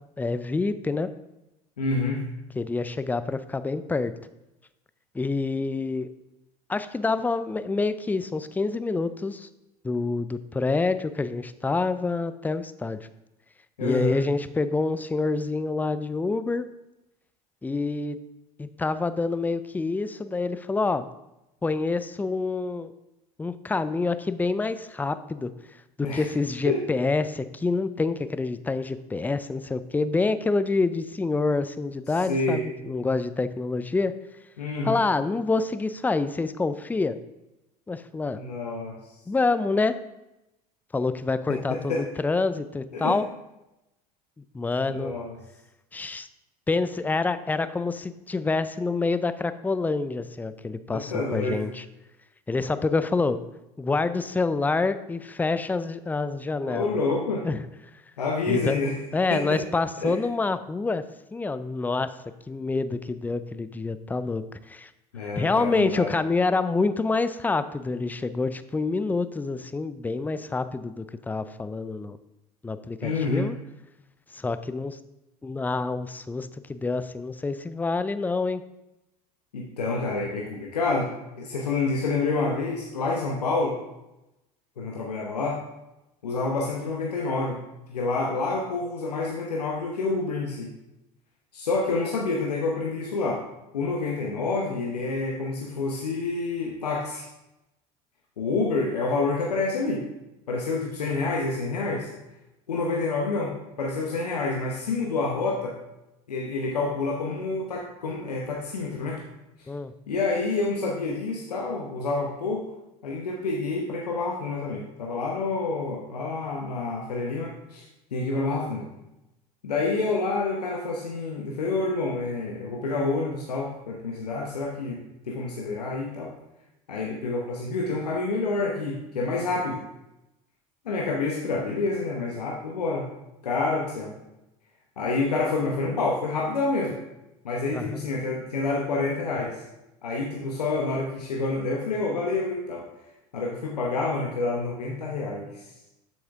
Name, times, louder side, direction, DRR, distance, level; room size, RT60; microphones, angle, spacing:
voice 1, 0.2-1.1 2.6-4.1 5.1-6.1 6.7-9.5 9.8-13.1 13.8-16.6 17.6-18.2 18.6-21.1 21.6-22.9 23.4-25.5 26.1-34.2 34.8-37.2 37.9-38.4 39.3-40.0 40.9-43.3 44.5-45.2 45.9-46.3 46.7-51.8 52.5-53.4 53.8-57.0 57.5-57.6 58.5-58.8 59.1-61.0 61.3-62.1 62.5-64.9 65.3-72.2 72.6-73.5 74.3-75.0 75.4-78.6 109.7-109.9 137.7-138.0, left 3 dB, 10° left, 13 dB, 0.4 m, -27 dB
voice 2, 1.8-2.2 13.8-14.2 26.0-26.3 26.7-26.8 32.1-32.6 34.6-35.0 38.4-39.0 41.5-42.0 42.9-43.2 44.9-45.3 50.9-51.6 56.7-57.5 58.2-59.0 59.3-59.6 60.0-60.2 65.1-66.1 73.0-73.5 79.5-83.8 84.8-85.6 86.2-87.6 87.9-90.7 91.5-93.4 93.7-97.3 98.4-100.0 100.5-102.1 102.7-105.8 106.3-109.2 109.6-109.7 110.1-112.6 113.0-117.9 118.1-118.9 119.6-125.0 125.3-126.3 126.9-129.8 130.8-133.1 133.4-134.2 135.0-137.0 137.4-139.6 140.0-142.9 143.3-145.7, left 3 dB, 90° left, -1 dB, 0.9 m, -28 dB
7.2 x 6.2 x 3.5 m, 0.94 s
hypercardioid pair, 75°, 20 cm